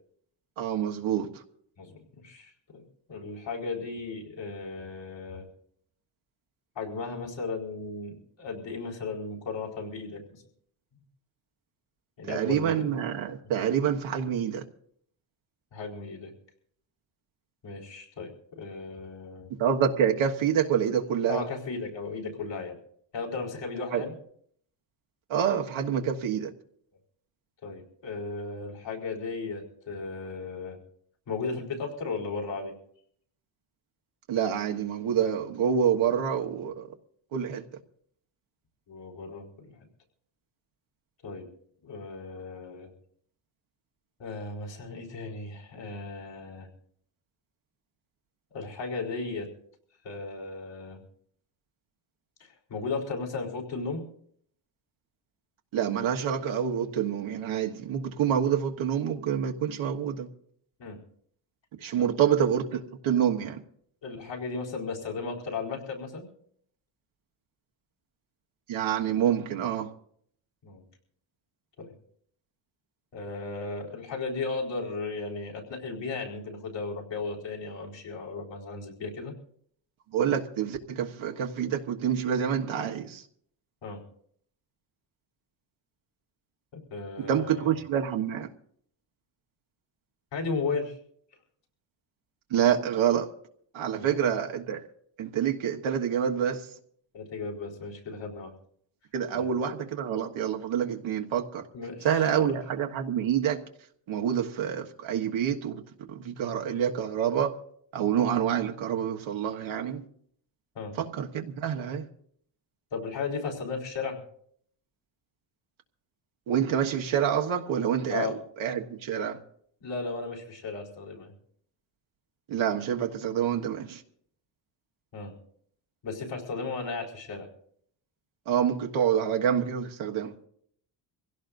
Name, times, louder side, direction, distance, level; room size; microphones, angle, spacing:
voice 1, 0.6-1.3 12.2-14.6 19.6-21.4 23.9-24.0 25.3-26.5 34.3-36.9 37.3-37.6 55.7-60.3 61.8-63.6 68.7-69.9 80.1-83.2 87.2-88.5 92.5-93.3 93.7-94.9 95.2-96.7 99.1-101.7 102.0-103.6 104.1-105.8 106.1-107.5 107.9-110.0 111.0-112.1 116.5-119.4 122.5-124.0 128.5-130.3, right 8 dB, 80° right, 1.4 m, -27 dB
voice 2, 1.8-2.8 3.1-5.5 6.7-10.4 12.2-12.8 15.7-16.3 17.6-19.5 21.3-22.8 23.1-24.1 27.6-30.8 31.3-32.7 38.9-39.7 41.2-41.5 41.8-42.9 44.2-46.7 48.5-49.5 50.0-51.0 52.4-54.0 60.8-61.0 62.0-62.1 64.0-66.3 70.6-70.8 71.8-71.9 73.1-79.3 83.8-84.0 86.7-87.7 90.3-91.0 94.0-94.3 97.1-98.5 99.3-99.5 101.7-102.5 110.7-110.9 112.9-114.2 118.1-118.4 119.8-121.3 125.1-125.3 126.0-127.5, left 4 dB, 65° left, 4.7 m, -35 dB
24.0 x 16.5 x 2.6 m
cardioid pair, 110°, 46 cm